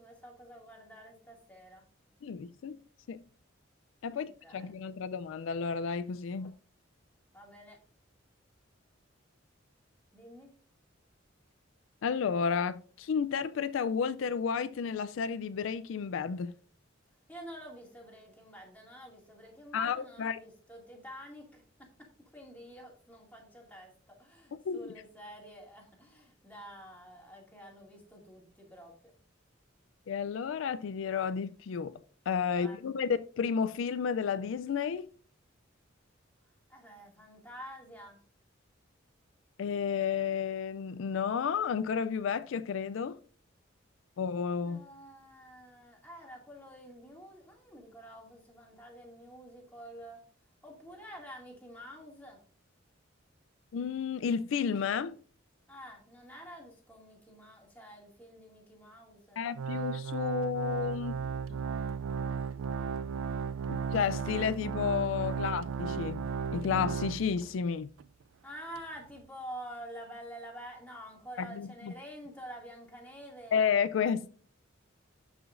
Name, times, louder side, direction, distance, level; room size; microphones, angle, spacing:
voice 1, 0.0-1.9 4.1-4.8 6.3-6.5 7.3-7.8 10.1-10.5 17.3-29.1 32.5-32.8 36.7-38.2 44.6-50.2 50.6-52.4 55.7-59.4 68.4-73.6, equal, 10° left, 2.1 m, -48 dB
voice 2, 2.2-2.8 3.1-3.2 4.0-6.5 12.0-16.5 19.7-20.4 24.7-24.9 30.1-32.0 32.3-35.1 39.6-43.2 44.2-44.8 53.7-55.2 59.4-61.2 61.5-61.6 63.7-67.9 71.4-71.9 73.5-74.3, left 6 dB, 75° left, 0.3 m, -32 dB
Organ, 59.6-67.6 68.0-68.1 68.8-68.9, right 6 dB, 80° right, 0.3 m, -35 dB
12.0 x 5.0 x 2.5 m
head